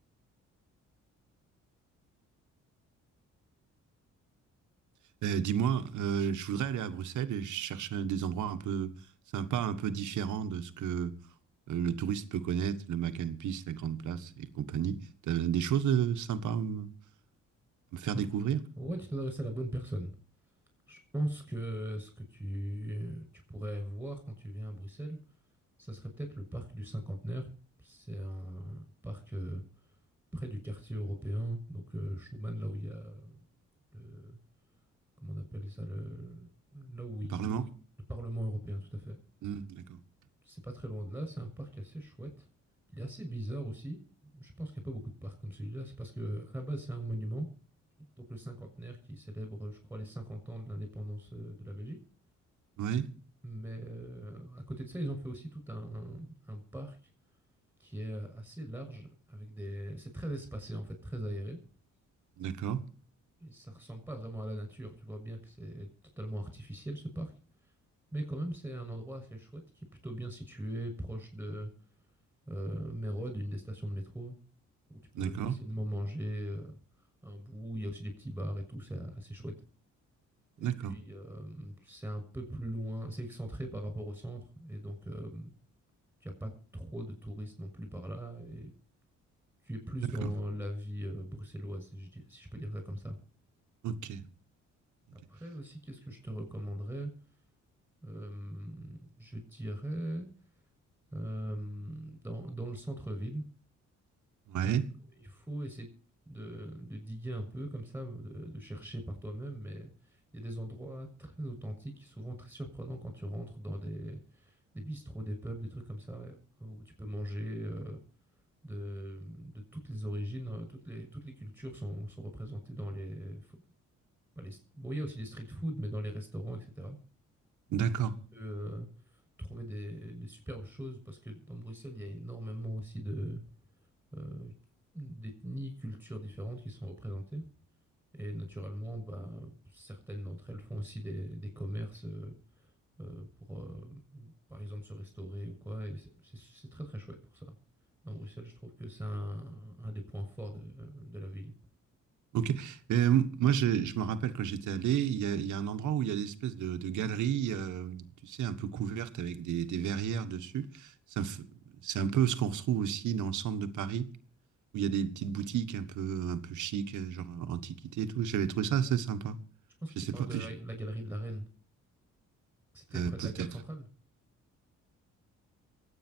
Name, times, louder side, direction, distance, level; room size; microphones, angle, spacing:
voice 1, 5.2-8.9 9.3-11.1 11.7-15.0 15.3-16.9 17.9-18.6 37.3-37.6 39.4-40.0 52.8-53.1 62.4-62.8 75.1-75.6 80.6-81.0 90.2-90.3 93.8-94.2 104.5-104.9 127.7-128.1 152.3-161.5 161.8-164.1 164.7-169.4 170.0-170.5 172.9-173.5, right 8 dB, 75° right, 1.5 m, -31 dB
voice 2, 18.8-20.1 20.9-25.2 25.8-27.5 27.8-29.6 30.3-33.4 33.9-34.4 35.2-37.5 38.1-39.2 40.4-42.5 42.9-44.0 44.3-47.5 48.3-52.0 53.4-57.0 57.8-61.6 63.4-65.9 66.2-67.3 68.1-71.7 72.5-74.4 74.9-76.7 77.2-79.5 80.6-85.5 86.2-88.7 89.6-93.2 95.1-97.1 98.0-100.3 101.1-103.5 104.6-104.7 105.1-105.9 106.2-118.0 118.6-123.6 124.3-127.0 128.3-128.9 129.1-133.4 134.1-134.5 134.9-137.4 138.1-142.7 143.0-147.6 148.0-151.5 169.8-171.5 172.7-173.9, right 1 dB, 5° right, 6.8 m, -40 dB
23.5 x 9.1 x 4.5 m
cardioid pair, 90°, 30 cm